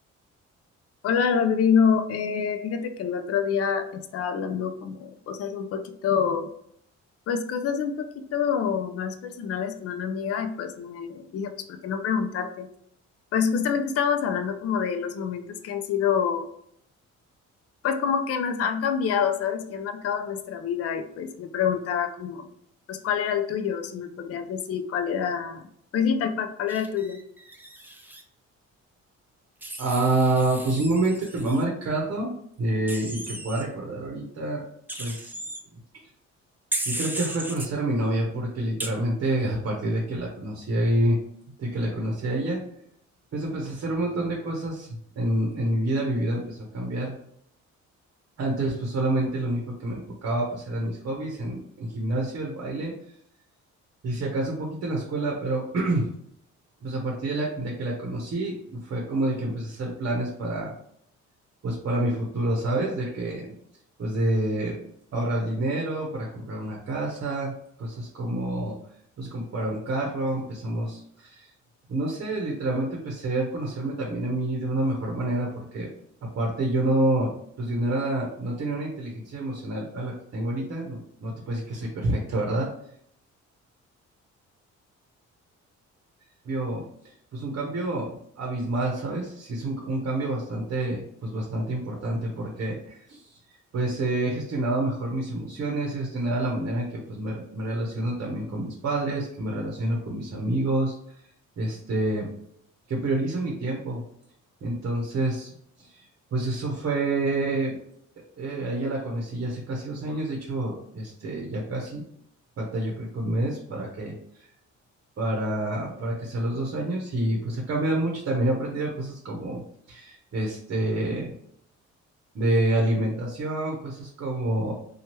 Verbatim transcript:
Hola Rodrigo, eh, fíjate que el otro día estaba hablando como cosas un poquito, pues cosas un poquito más personales con una amiga y pues me dije, pues ¿por qué no preguntarte? Pues justamente estábamos hablando como de los momentos que han sido, pues como que nos han cambiado, ¿sabes? Que han marcado nuestra vida y pues me preguntaba como, pues ¿cuál era el tuyo? Si me podrías decir cuál era, pues sí, tal cual, ¿cuál era el tuyo? Ah, pues un momento que me ha marcado eh, y que pueda recordar ahorita, pues yo creo que fue conocer a mi novia, porque literalmente a partir de que la conocí ahí, de que la conocí a ella, pues empecé a hacer un montón de cosas en, en mi vida, mi vida empezó a cambiar. Antes pues solamente lo único que me enfocaba pues eran mis hobbies, en, en gimnasio, el baile, y si acaso un poquito en la escuela, pero pues a partir de, la- de que la conocí fue como de que empecé a hacer planes para pues para mi futuro, ¿sabes? De que, pues de ahorrar dinero para comprar una casa, cosas como, pues comprar un carro, empezamos, no sé, literalmente empecé a conocerme también a mí de una mejor manera, porque aparte yo no, pues yo no era, no tenía una inteligencia emocional a la que tengo ahorita, no, no te puedo decir que soy perfecto, ¿verdad? Cambio, pues un cambio abismal, ¿sabes? Sí es un, un cambio bastante, pues bastante importante, porque pues he gestionado mejor mis emociones, he gestionado la manera en que pues me, me relaciono también con mis padres, que me relaciono con mis amigos, este, que priorizo mi tiempo. Entonces, pues eso fue, eh, a ella la conocí ya hace casi dos años, de hecho, este, ya casi, falta yo creo que un mes para que, para, para que sean los dos años y pues he cambiado mucho, también he aprendido cosas como, este, de alimentación, cosas como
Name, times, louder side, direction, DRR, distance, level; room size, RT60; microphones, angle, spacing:
voice 1, 1.0-6.5 7.3-12.7 13.3-16.5 17.8-22.5 22.9-27.2, left 7 dB, 50° left, 7 dB, 0.4 m, -27 dB
Wild animals, 26.7-28.2 29.6-31.6 32.9-33.6 34.9-35.6 36.7-37.7 38.8-38.9, right 1 dB, 5° right, 0.4 m, -35 dB
voice 2, 29.8-34.6 35.0-35.3 36.8-41.2 41.6-42.6 43.3-47.2 48.4-52.9 54.0-56.1 56.8-60.7 61.6-63.6 64.0-64.8 65.1-68.8 69.2-71.5 71.9-75.9 76.2-77.3 77.6-82.7 86.4-100.9 101.6-102.3 102.9-104.0 104.6-105.5 105.8-107.8 108.4-112.0 112.6-114.5 115.2-121.3 122.3-124.7, right 1 dB, 50° right, 0 dB, 0.8 m, -28 dB
2.9 x 2.3 x 2.9 m, 0.70 s
cardioid pair, 90°, 30 cm